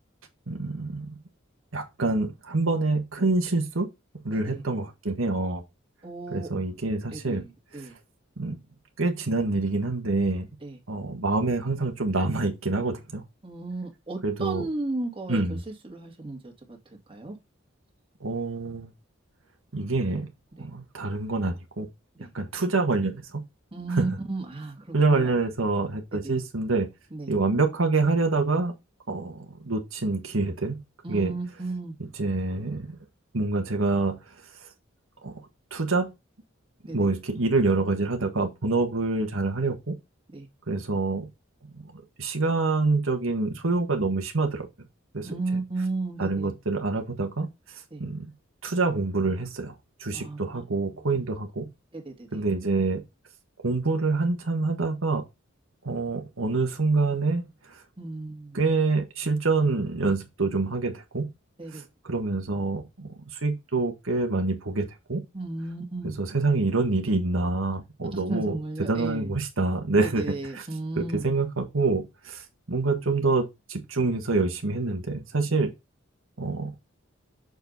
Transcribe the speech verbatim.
음 약간 한 번에 큰 실수를 했던 것 같긴 해요. 어 그래서 이게 사실 네네. 네. 음 꽤 지난 일이긴 한데 네. 어 마음에 항상 좀 남아 있긴 하거든요. 음 그래도 어떤 거에서 음. 실수를 하셨는지 여쭤봐도 될까요? 어 이게 네. 어 다른 건 아니고 네. 약간 투자 관련해서 음 아 투자 그렇군요. 관련해서 했던 네네. 실수인데 이 네. 완벽하게 하려다가 어 놓친 기회들 그게 음 음. 이제 뭔가 제가 어 투자 뭐 네네. 이렇게 일을 여러 가지를 하다가 본업을 잘 하려고 네. 그래서 어 시간적인 소요가 너무 심하더라고요. 그래서 이제 음 다른 네네. 것들을 알아보다가 네. 음 투자 공부를 했어요. 주식도 아 하고 코인도 하고. 근데 네네네네. 이제 공부를 한참 하다가 어 어느 순간에 음. 꽤 실전 연습도 좀 하게 되고 네네. 그러면서 어 수익도 꽤 많이 보게 되고 음. 그래서 '세상에 이런 일이 있나. 어 아 너무 정말요? 대단한 예. 것이다.' 네네. 네네. 그렇게 음. 생각하고 뭔가 좀 더 집중해서 열심히 했는데 사실 어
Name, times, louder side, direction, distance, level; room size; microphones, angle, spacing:
voice 1, 0.5-1.2 1.7-3.9 4.2-5.6 6.3-7.4 7.7-7.9 8.4-8.6 9.0-10.5 10.9-13.2 14.2-14.7 15.3-15.6 18.2-18.9 19.7-20.3 20.6-21.9 22.3-23.4 23.9-24.1 24.9-26.9 27.3-28.7 29.1-30.8 31.1-31.3 32.0-33.0 33.3-34.2 35.2-35.4 35.7-36.1 36.9-39.9 40.7-41.3 41.8-44.7 45.1-45.3 46.2-48.3 48.6-51.6 52.3-53.0 53.6-55.2 55.8-57.8 58.5-61.3 61.7-65.2 66.0-68.6 68.9-70.7 71.0-75.7 76.4-76.7, right 3 dB, 90° right, 1.5 m, -26 dB
voice 2, 4.3-4.6 6.0-6.5 7.1-8.0 10.6-10.8 13.4-17.4 20.6-20.7 22.2-22.3 23.7-25.3 26.1-26.4 27.1-27.3 31.0-32.0 36.8-37.1 40.3-40.5 45.2-46.5 47.9-48.0 50.1-50.6 51.9-52.5 58.0-58.6 61.6-61.8 65.3-66.2 68.1-69.3 70.0-71.3, right 2 dB, 25° right, 2.0 m, -34 dB
6.7 x 4.8 x 3.9 m
head